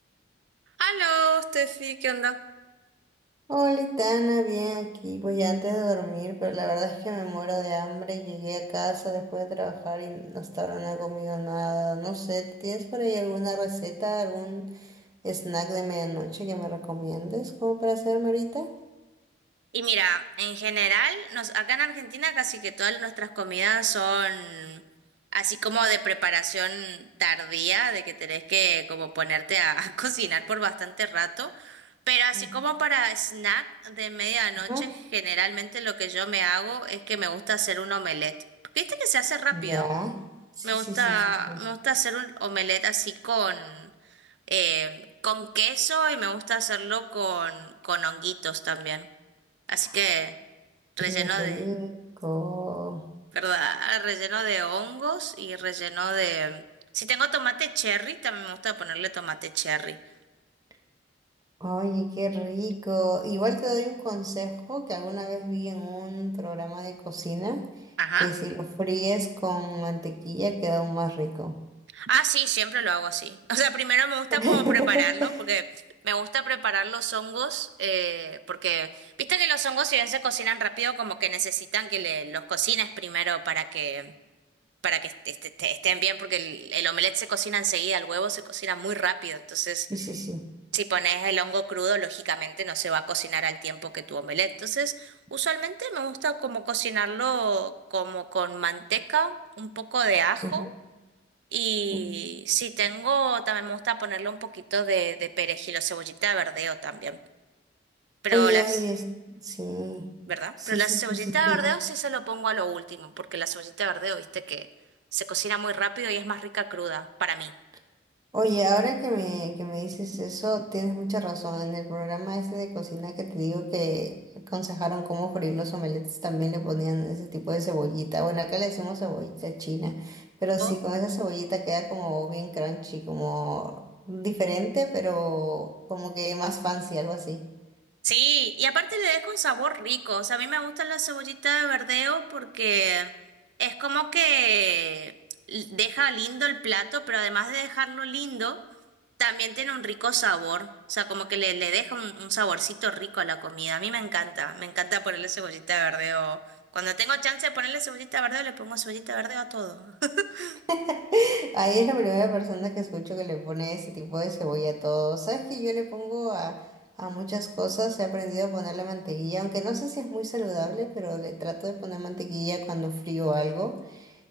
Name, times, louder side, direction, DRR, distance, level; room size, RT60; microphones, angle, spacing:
voice 1, 0.8-2.4 19.7-24.8 25.3-38.3 38.7-39.9 40.6-43.9 44.5-49.1 49.7-50.3 51.0-51.7 53.3-56.6 56.9-60.0 68.0-68.3 71.9-75.6 76.0-84.1 84.8-89.9 90.7-100.7 101.5-107.2 108.2-108.8 110.3-114.7 115.1-117.5 130.6-130.8 138.0-143.1 143.6-145.1 145.5-148.6 149.2-156.4 156.7-160.6, right 7 dB, 75° right, 12 dB, 0.5 m, -27 dB
voice 2, 3.5-14.9 15.2-18.7 32.3-32.5 34.7-34.9 39.5-40.2 40.6-41.6 49.9-50.0 51.1-51.9 52.2-53.0 61.6-67.6 68.2-71.6 74.3-75.3 89.9-90.4 100.4-100.5 101.9-102.0 108.3-109.0 109.3-110.1 110.6-111.7 118.3-137.4 160.7-166.6 167.0-174.1, right 1 dB, 20° right, 6 dB, 0.7 m, -29 dB
15.5 x 7.8 x 2.6 m, 1.2 s
head